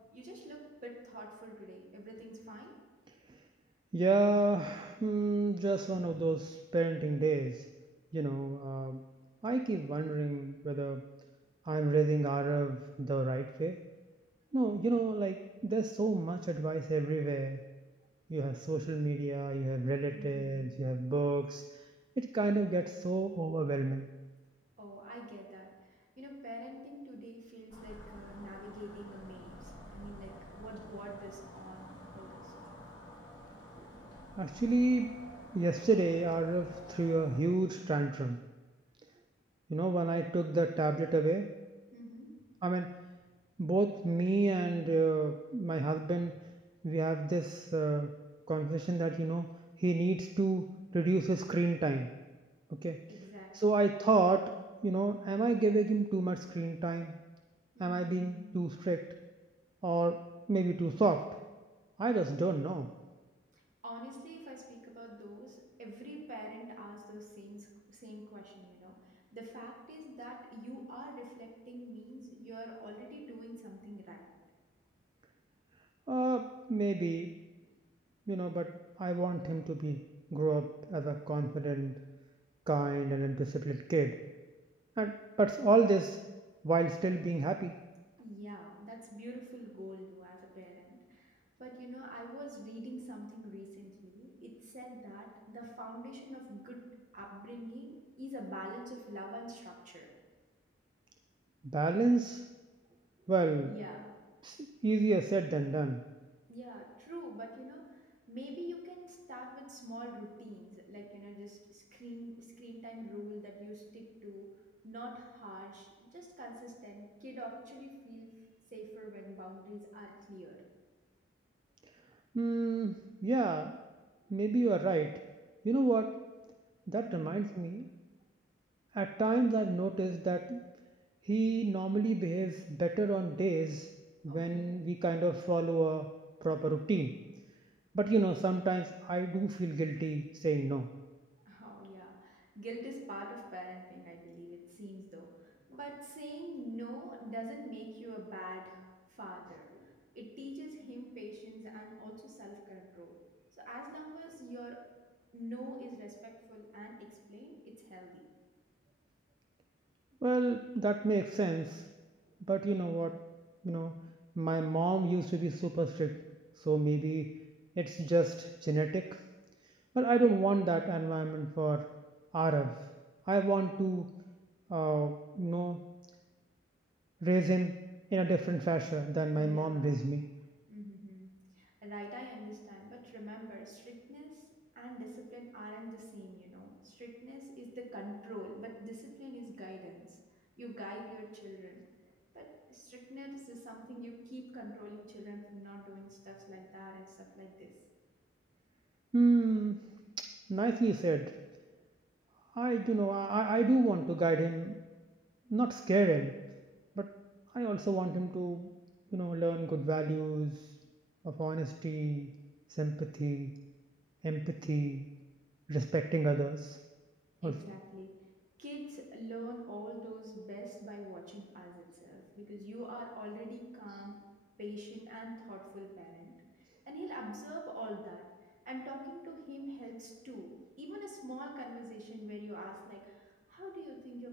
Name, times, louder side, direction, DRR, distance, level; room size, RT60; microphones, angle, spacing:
voice 1, 0.1-2.8 5.9-6.2 20.1-20.8 24.8-32.8 41.9-42.3 53.1-53.7 57.7-58.5 63.8-74.3 88.2-96.8 97.1-100.1 103.6-104.1 106.5-114.5 114.8-118.3 118.7-120.6 127.0-127.4 134.3-134.7 141.5-153.2 153.6-154.8 155.3-158.2 179.3-180.1 180.7-184.4 184.8-190.0 190.6-191.8 192.3-197.7 217.4-218.1 218.6-224.2 224.6-226.3 226.9-228.2 228.7-230.5 230.8-234.3, equal, 45° right, 0 dB, 1.9 m, -46 dB
voice 2, 3.9-7.7 8.1-9.0 9.4-11.0 11.7-13.8 14.5-17.6 18.3-21.9 22.2-24.1 34.4-35.1 35.5-38.4 39.7-41.5 42.6-42.9 43.6-46.3 46.8-48.2 48.5-49.5 49.8-50.6 50.9-52.1 52.7-53.0 53.5-54.5 54.8-57.1 57.8-59.0 59.8-60.2 60.5-61.3 62.0-62.9 76.1-77.3 78.3-78.7 79.0-80.0 80.3-82.0 82.7-84.2 85.0-86.2 86.6-87.7 101.6-102.4 103.3-103.7 104.4-104.6 104.8-106.0 122.3-123.0 123.2-123.8 124.3-125.1 125.6-126.1 126.9-127.8 128.9-130.6 131.2-133.9 134.2-136.1 136.4-137.1 137.9-140.9 160.2-161.8 162.5-163.2 163.6-164.0 164.4-166.2 166.6-167.3 167.8-169.2 169.9-171.9 172.3-172.9 173.3-174.1 174.7-175.8 177.2-177.7 178.1-180.3 199.1-199.8 200.2-201.4 202.5-204.7 205.5-206.4 207.0-207.1 207.5-208.7 209.1-210.7 211.2-212.3 212.7-213.6 214.2-215.1 215.7-216.8 217.4-217.6, right 3 dB, 25° right, 8 dB, 0.3 m, -31 dB
sound 1, 27.7-37.4, equal, 30° left, 2.6 m, -51 dB
10.0 x 9.4 x 4.3 m, 1.3 s
head